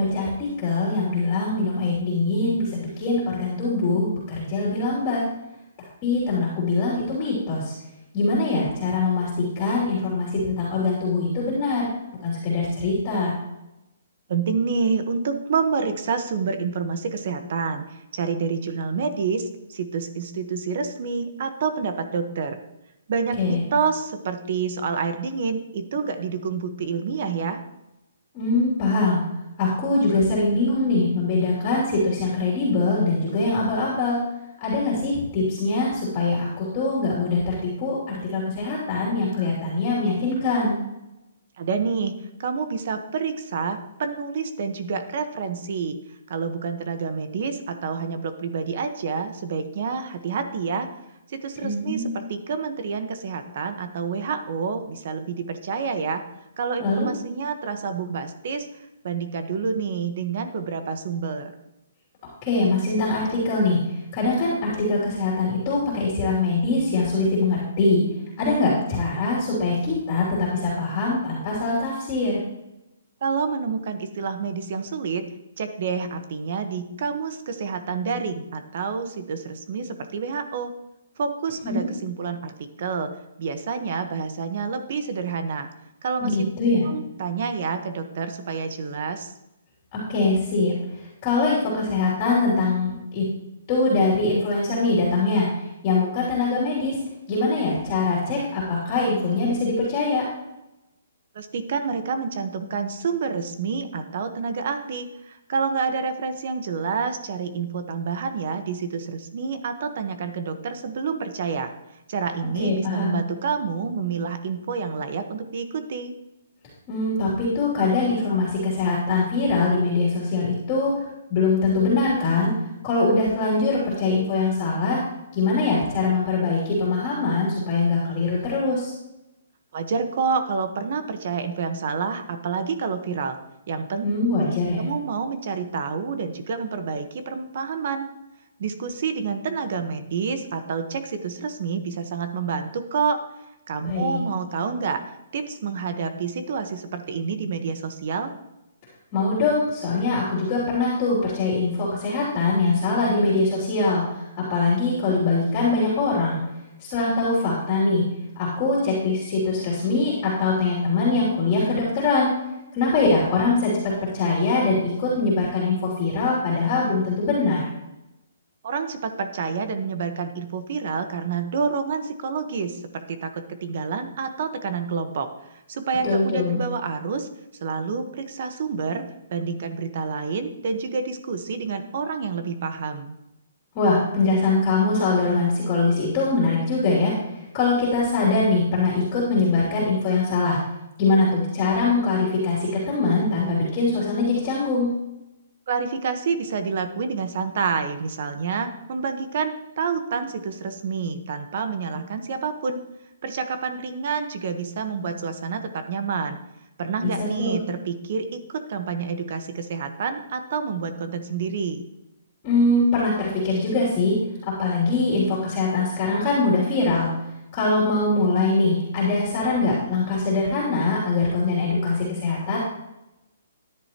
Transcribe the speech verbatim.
baca artikel yang bilang minum air dingin bisa bikin organ tubuh bekerja lebih lambat. Tapi temen aku bilang itu mitos. Gimana ya cara memastikan informasi tentang organ tubuh itu benar, bukan sekedar cerita? Penting nih untuk memeriksa sumber informasi kesehatan. Cari dari jurnal medis, situs institusi resmi, atau pendapat dokter. Banyak Oke. mitos seperti soal air dingin itu gak didukung bukti ilmiah ya. Hmm, paham. Aku juga sering bingung nih membedakan situs yang kredibel dan juga yang abal-abal. Ada nggak sih tipsnya supaya aku tuh nggak mudah tertipu artikel kesehatan yang kelihatannya meyakinkan? Ada nih, kamu bisa periksa penulis dan juga referensi. Kalau bukan tenaga medis atau hanya blog pribadi aja, sebaiknya hati-hati ya. Situs resmi Hmm, seperti Kementerian Kesehatan atau W H O bisa lebih dipercaya ya. Kalau lalu? informasinya terasa bombastis, bandingkan dulu nih dengan beberapa sumber. Oke, masih tentang artikel nih. Kadang kan artikel kesehatan itu pakai istilah medis yang sulit dimengerti. Ada nggak cara supaya kita tetap bisa paham tanpa salah tafsir? Kalau menemukan istilah medis yang sulit, cek deh artinya di Kamus Kesehatan Daring atau situs resmi seperti W H O. Fokus pada Hmm, kesimpulan artikel, biasanya bahasanya lebih sederhana. Kalau masih gitu ya. bingung, tanya ya ke dokter supaya jelas. Oke, sip. Kalau info kesehatan tentang itu dari influencer nih datangnya, yang bukan tenaga medis, gimana ya cara cek apakah infonya bisa dipercaya? Pastikan mereka mencantumkan sumber resmi atau tenaga ahli. Kalau nggak ada referensi yang jelas, cari info tambahan ya di situs resmi atau tanyakan ke dokter sebelum percaya. Cara ini Oke, bisa membantu paham. kamu memilah info yang layak untuk diikuti. Hmm, tapi tuh kadang informasi kesehatan viral di media sosial itu belum tentu benar kan? Kalau udah terlanjur percaya info yang salah, gimana ya cara memperbaiki pemahaman supaya nggak keliru terus? Wajar kok kalau pernah percaya info yang salah, apalagi kalau viral. Yang Hmm, penting, wajar ya. kamu mau mencari tahu dan juga memperbaiki pemahaman. Diskusi dengan tenaga medis atau cek situs resmi bisa sangat membantu kok. Kamu Baik. mau tahu nggak tips menghadapi situasi seperti ini di media sosial? Mau dong, soalnya aku juga pernah tuh percaya info kesehatan yang salah di media sosial, apalagi kalau dibagikan banyak orang. Setelah tahu fakta nih, aku cek di situs resmi atau tanya teman yang kuliah kedokteran. Kenapa ya orang bisa cepat percaya dan ikut menyebarkan info viral padahal belum tentu benar? Orang cepat percaya dan menyebarkan info viral karena dorongan psikologis seperti takut ketinggalan atau tekanan kelompok. Supaya nggak Betul mudah tuh. terbawa arus, selalu periksa sumber, bandingkan berita lain, dan juga diskusi dengan orang yang lebih paham. Wah, penjelasan kamu soal dorongan psikologis itu menarik juga ya. Kalau kita sadar nih pernah ikut menyebarkan info yang salah, gimana tuh cara mengklarifikasi ke teman tanpa bikin suasana jadi canggung? Klarifikasi bisa dilakukan dengan santai, misalnya membagikan tautan situs resmi tanpa menyalahkan siapapun. Percakapan ringan juga bisa membuat suasana tetap nyaman. Pernah nggak Bisa nih tuh. terpikir ikut kampanye edukasi kesehatan atau membuat konten sendiri? Hmm, pernah terpikir juga sih, apalagi info kesehatan sekarang kan mudah viral. Kalau mau mulai nih, ada saran nggak langkah sederhana agar konten edukasi kesehatan?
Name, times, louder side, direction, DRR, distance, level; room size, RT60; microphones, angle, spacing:
voice 1, 0.0-5.2 5.8-7.7 8.1-11.9 12.2-13.3 23.4-23.6 28.3-29.2 29.6-34.2 34.6-40.8 51.6-52.1 56.8-57.1 62.4-68.0 68.4-72.4 81.6-81.9 86.2-86.9 89.9-93.3 93.7-95.5 95.8-97.0 97.3-100.2 112.6-113.3 116.9-122.5 122.8-125.0 125.3-128.9 134.0-134.8 143.9-144.2 149.1-156.4 156.8-158.1 158.3-162.3 162.7-167.7 176.0-176.6 183.7-190.6 191.0-194.9 207.0-207.6 212.4-214.2 214.5-217.1 217.5-222.6, left 3 dB, 25° left, -5 dB, 3.0 m, -23 dB
voice 2, 14.3-17.8 18.1-22.6 23.1-27.6 41.6-46.0 46.3-50.9 51.3-56.2 56.6-61.5 73.2-75.2 75.6-80.7 81.2-83.1 83.4-85.7 86.0-86.5 86.8-89.3 101.3-111.7 112.1-116.1 129.7-133.4 133.7-134.1 134.5-138.1 138.6-143.2 143.7-145.0 145.3-148.3 168.6-175.3 175.7-177.3 177.6-183.2 195.7-202.8 203.2-206.4 206.8-211.8, right 5 dB, 50° right, 8 dB, 1.2 m, -28 dB
13.5 x 10.5 x 3.0 m, 0.91 s
hypercardioid pair, 170°, 0 cm